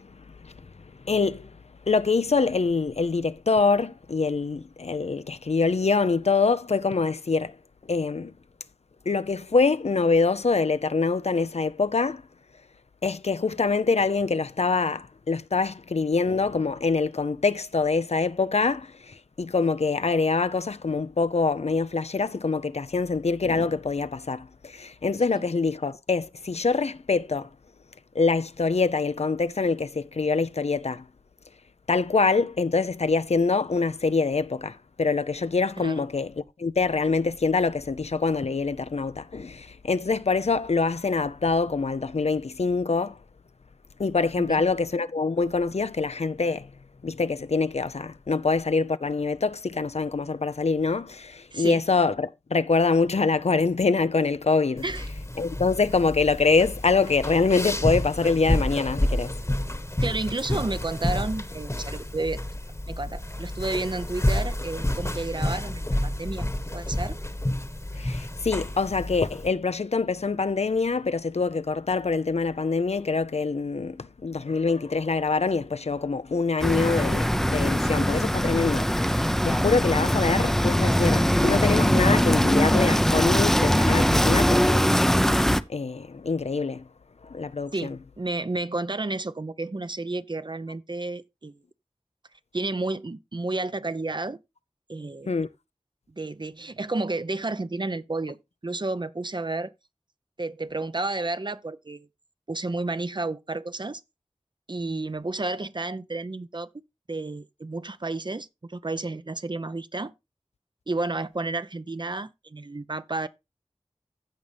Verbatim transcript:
El, lo que hizo el, el, el director y el, el que escribió el guión y todo fue como decir, eh, lo que fue novedoso del Eternauta en esa época es que justamente era alguien que lo estaba, lo estaba escribiendo como en el contexto de esa época y como que agregaba cosas como un poco medio flasheras y como que te hacían sentir que era algo que podía pasar. Entonces lo que él dijo es, si yo respeto la historieta y el contexto en el que se escribió la historieta tal cual, entonces estaría haciendo una serie de época. Pero lo que yo quiero es como que la gente realmente sienta lo que sentí yo cuando leí El Eternauta. Entonces por eso lo hacen adaptado como al dos mil veinticinco. Y por ejemplo, algo que suena como muy conocido es que la gente, viste que se tiene que, o sea, no podés salir por la nieve tóxica, no saben cómo hacer para salir, ¿no? Y Sí. eso re- recuerda mucho a la cuarentena con el COVID. Entonces como que lo crees algo que realmente puede pasar el día de mañana, si querés. Claro, incluso me contaron, eh, o sea, lo estuve viendo, me contaron, lo estuve viendo en Twitter, eh, como que grabaron en pandemia, ¿puede ser? Sí, o sea que el proyecto empezó en pandemia, pero se tuvo que cortar por el tema de la pandemia y creo que en dos mil veintitrés la grabaron y después llevó como un año de, de edición. Por eso está tremendo. Te juro que la vas a ver, vas a decir, no tenemos nada que enviarle a Hollywood. Eh, increíble la Sí, producción. me, me contaron eso, como que es una serie que realmente eh, tiene muy, muy alta calidad. eh, Mm, de, de- es como que deja a Argentina en el podio. Incluso me puse a ver, te, te preguntaba de verla porque puse muy manija a buscar cosas y me puse a ver que está en trending top de, de muchos países. Muchos países es la serie más vista. Y bueno, es poner a Argentina en el mapa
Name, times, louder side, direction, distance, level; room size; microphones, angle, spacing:
voice 1, 1.0-1.5 1.9-7.5 7.9-8.3 9.1-12.2 13.0-27.5 28.1-31.0 31.9-36.3 36.6-43.2 44.0-46.7 47.0-54.8 55.4-59.3 68.0-85.1 85.7-86.8 87.3-88.0 95.3-95.5, left 4 dB, 70° left, 0.6 m, -25 dB
sound 1, 54.8-69.5, left 1 dB, 25° left, 1.2 m, -29 dB
voice 2, 60.0-62.4 62.9-66.5 66.7-67.2 87.7-91.6 92.5-94.4 94.9-95.3 96.2-98.4 98.6-99.7 100.4-102.1 102.5-104.0 104.7-106.7 107.1-110.1 110.9-113.3, right 2 dB, 45° right, 0.7 m, -31 dB
sound 2, 76.6-85.6, equal, 5° left, 0.6 m, -21 dB
15.5 x 5.2 x 3.4 m
wide cardioid pair, 40°, 11 cm